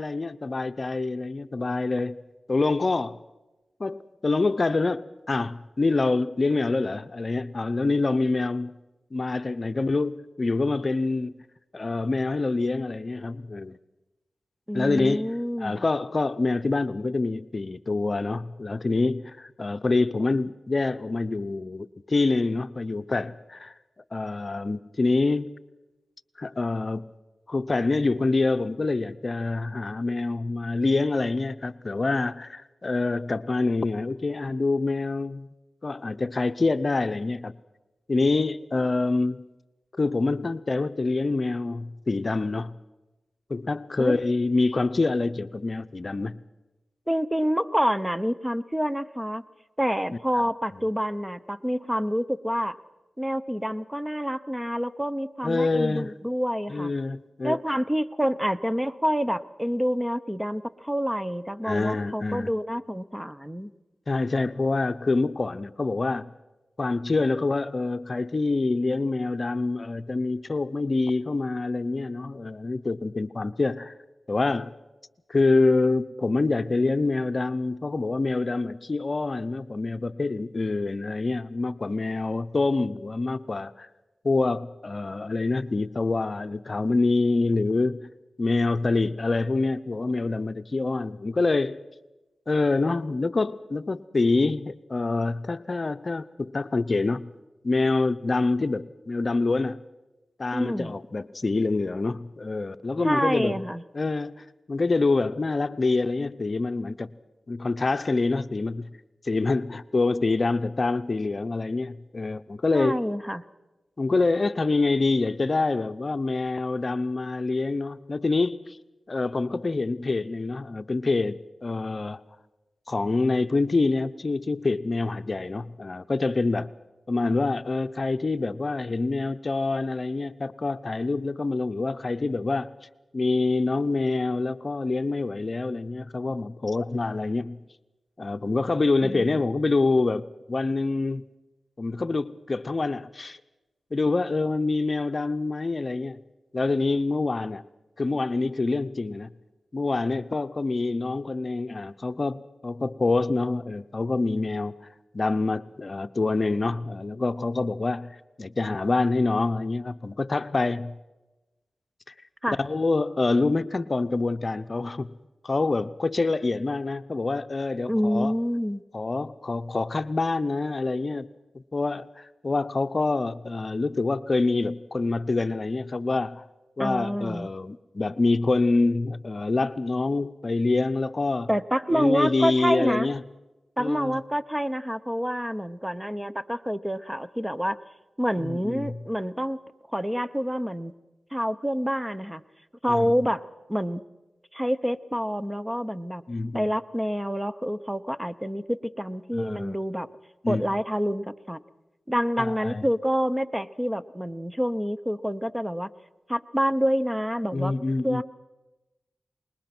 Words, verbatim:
อะไรเงี้ยสบายใจอะไรเงี้ยสบายเลยตกลงก็ก็ตกลงก็กลายเป็นว่าอ้าวนี่เราเลี้ยงแมวแล้วเหรออะไรเงี้ยอ้าวแล้วนี่เรามีแมวมาจากไหนก็ไม่รู้อยู่ก็มาเป็นเอ่อแมวให้เราเลี้ยงอะไรเงี้ยครับเอออืแล้วทีนี้เอ่อก็มก็แมวที่บ้านผมก็จะมีสี่ตัวเนาะแล้วทีนี้เอ่อพอดีผมมันแยกออกมาอยู่อีกที่หนึ่งเนาะไปอยู่แฟลตเอ่อทีนี้ เอ่อคือแฟนเนี่ยอยู่คนเดียวผมก็เลยอยากจะหาแมวมาเลี้ยงอะไรเงี้ยครับเผื่อว่าเอ่อกลับมาเหนื่อยๆโอเคอ่ะดูแมวก็อาจจะคลายเครียดได้อะไรเงี้ยครับทีนี้เอ่อคือผมมันตั้งใจว่าจะเลี้ยงแมวสีดำเนาะคุณตั๊กเคอืม ยมีความเชื่ออะไรเกี่ยวกับแมวสีดำไหมจริงๆเมื่อก่อนน่ะมีความเชื่อนะคะแต่พอนะครับปัจจุบันน่ะตักมีความรู้สึกว่าแมวสีดำก็น่ารักนะแล้วก็มีควาเมน่าเอ็นดูออด้วยเอค่ะอเอด้วยความอที่คนอาจจะไม่ค่อยแบบเอ็นดูแมวสีดำสักเท่าไหร่ตักมอ่าองว่าเขาอ่า ก็ดูน่าสงสารใช่ใช่เพราะว่าคือเมื่อก่อนเนี่ยเขาบอกว่าความเชื่อแล้วก็ว่าเออใครที่เลี้ยงแมวดำเออจะมีโชคไม่ดีเข้ามาอะไรเงี้ยเนาะเออนั่นคือมันเป็นความเชื่อแต่ว่าคือผมมันอยากจะเลี้ยงแมวดำเพราะเขาบอกว่าแมวดำอ่ะขี้อ้อนมากกว่าแมวประเภทอื่นๆอะไรเงี้ยมากกว่าแมวส้มหรือว่ามากกว่าพวกเอ่ออะไรนะสีสวาหรือขาวมณีหรือแมวสลิดอะไรพวกเนี้ยเขาบอกว่าแมวดำมันจะขี้อ้อนผมก็เลย เออเนาะแล้วก็แล้วก็สีเอ่อถ้าถ้าถ้าคุณตักสังเกตเนาะแมวดำที่แบบแมวดำล้วนอ่ะตาอืมันจะออกมแบบสีเหลืองๆเนาะเออแล้วก็ใช่มันก็จะแบบค่ะเออมันก็จะดูแบบน่ารักดีอะไรเงี้ยสีมันเหมือนกับมันคอนทราสต์กันดีเนาะสีมันสีมันตัวมันสีดำแต่ตามันสีเหลืองอะไรเงี้ยเออผมก็เลใช่ย ค่ะผมก็เลยเอ๊ะทำยังไงดีอยากจะได้แบบว่าแมวดำมาเลี้ยงเนาะแล้วทีนี้เออผมก็ไปเห็นเพจหนึ่งเนาะเออเป็นเพจเอ่อของในพื้นที่เนี่ยครับชื่อชื่อเพจแมวหาดใหญ่เนาะอ่าก็จะเป็นแบบประมาณว่าเออใครที่แบบว่าเห็นแมวจรอะไรเงี้ยครับก็ถ่ายรูปแล้วก็มาลงหรือว่าใครที่แบบว่ามีน้องแมวแล้วก็เลี้ยงไม่ไหวแล้วอะไรเงี้ยครับก็มาโพสต์มาอะไรเงี้ย เอ่อผมก็เข้าไปดูในอืเพจเนี่ยผมก็ไปดูมแบบวันหนึ่งผมเข้าไปดูเกือบทั้งวันอ่ะไปดูว่าเออมันมีแมวดำไหมอะไรเงี้ยแล้วทีนี้เมื่อวานอ่ะคือเมื่อวานอันนี้คือเรื่องจริงอะนะเมื่อวานเนี่ยก็ก็มีน้องคนหนึ่งอ่าเขาก็เขาก็โพสต์เนาะว่าเออเขาก็มีแมวดำมาเอ่อตัวหนึ่งเนาะเออแล้วก็เขาก็บอกว่าอยากจะหาบ้านให้น้องอะไรเงี้ยครับผมก็ทักไป แล้วค่ะเออรู้ไหมขั้นตอนกระบวนการเขาเขาแบบเขาเช็คละเอียดมากนะเขาบอกว่าเออเดี๋ยวอืขอขอมขอขอคัดบ้านนะอะไรเงี้ยเพราะว่าเพราะว่าเขาก็เออรู้สึกว่าเคยมีแบบคนมาเตือนอะไรเงี้ยครับว่าอ่ว่าเออาแบบมีคนเออรับน้องไปเลี้ยงแล้วก็แต่ตักเลี้ยงไม่ดีมองว่าก็ใช่นะ อะไรเงี้ยเออตักมองว่าก็ใช่นะคะเพราะว่าเหมือนก่อนหน้านี้ตักก็เคยเจอข่าวที่แบบว่าเหมือนอืมอืมเหมือนต้องขออนุญาตพูดว่าเหมือนชาวเพื่อนบ้านนะคะเขาอ่าแบบเหมือนใช้เฟซปลอมแล้วก็เหมือนแบบอืมอืมไปรับแมวแล้วคือเขาก็อาจจะมีพฤติกรรมที่เออมันดูแบบโหอืมดร้ายทารุณกับสัตว์ดังใชดังนั้นคือ่ก็ไม่แปลกที่แบบเหมือนช่วงนี้คือคนก็จะแบบว่าคัดบ้านด้วยนะแบบว่าอืมอืมเพื่อ อืม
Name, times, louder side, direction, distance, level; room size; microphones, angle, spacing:
voice 1, 0.0-2.2 2.5-3.2 3.8-8.7 9.1-11.3 11.7-13.8 14.7-23.7 24.1-25.6 26.4-27.1 27.5-35.5 35.8-37.6 38.1-39.4 39.9-42.7 43.5-46.4 50.4-50.5 55.4-56.1 56.7-57.6 61.6-62.5 64.1-66.3 66.8-73.9 74.3-74.7 75.3-83.9 84.2-88.1 88.4-91.8 92.5-97.3 97.6-99.8 100.4-103.6 103.9-107.1 107.5-108.9 109.2-113.0 114.0-118.8 119.1-122.2 122.9-126.7 127.1-132.7 133.1-137.6 138.2-141.2 141.8-143.4 143.9-146.2 146.5-147.6 148.0-149.3 149.7-154.8 155.1-160.9 162.1-162.2 162.6-165.1 165.4-168.3 168.9-171.3 171.5-176.4 176.8-181.5 181.9-183.2 183.8-184.2 188.4-189.0 192.9-193.1 196.3-196.7 199.3-199.8 200.4-200.6 202.4-202.8 207.5-208.2, left 3 dB, 50° left, 0.7 m, -26 dB
voice 2, 14.7-15.8 44.0-44.2 47.1-49.4 49.8-52.8 53.2-56.9 57.4-63.7 100.5-100.9 103.0-103.8 112.7-113.4 139.0-139.3 162.4-162.6 167.9-168.8 176.8-177.5 181.5-183.1 183.8-187.8 188.2-189.6 189.9-190.9 191.3-192.4 192.8-193.4 193.7-194.0 194.5-196.2 196.5-200.1 200.5-201.6 202.1-205.9 206.3-207.7 208.0-208.2, equal, 10° right, 0.9 m, -27 dB
25.0 x 21.0 x 6.1 m
cardioid pair, 55°, 0 cm